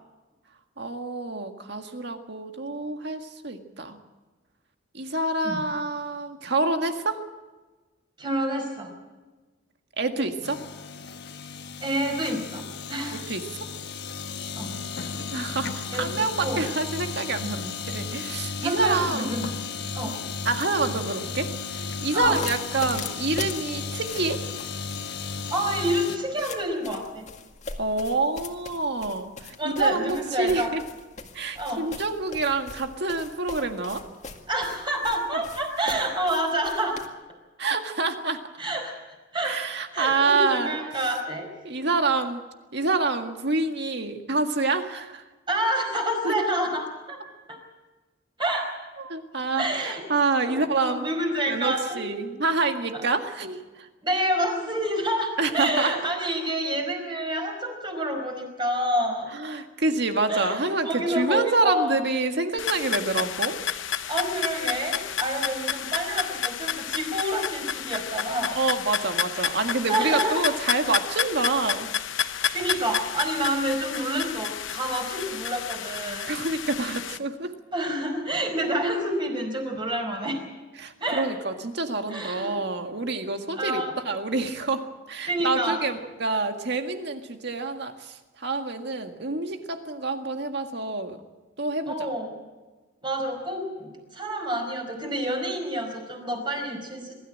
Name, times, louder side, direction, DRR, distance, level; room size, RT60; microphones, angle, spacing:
voice 1, 0.8-4.0 4.9-7.2 10.0-10.6 13.1-13.4 15.3-19.4 20.5-24.4 27.8-30.8 31.3-34.0 37.6-38.4 39.4-40.8 41.6-42.4 42.7-45.2 46.2-46.3 49.0-51.1 51.5-53.9 55.4-56.1 59.3-63.6 68.5-71.9 76.3-77.5 80.8-91.2 91.6-92.1, right 3 dB, 60° right, 6 dB, 1.8 m, -27 dB
voice 2, 8.2-8.9 11.8-13.3 14.5-14.7 15.9-16.1 16.4-16.6 18.6-19.5 19.9-20.2 22.1-22.4 25.5-27.3 29.6-30.7 31.5-31.8 34.5-37.0 38.6-39.0 39.3-39.6 39.9-41.5 45.5-47.2 47.5-47.6 48.4-48.7 49.6-50.0 50.4-52.0 52.9-53.0 54.0-59.3 60.3-62.0 64.1-68.6 69.9-70.4 72.5-76.3 77.7-80.4 81.0-81.3 82.1-82.6 83.5-83.9 85.3-85.8 91.9-92.3 93.0-97.1, right 1 dB, 25° right, 3 dB, 4.9 m, -28 dB
sound 1, 10.4-26.2, left 5 dB, 60° left, 1.3 m, -34 dB
sound 2, 22.2-37.1, left 4 dB, 40° left, 2.0 m, -41 dB
sound 3, 62.6-77.2, left 8 dB, 90° left, 0.8 m, -30 dB
23.0 x 13.5 x 8.9 m, 1.2 s
head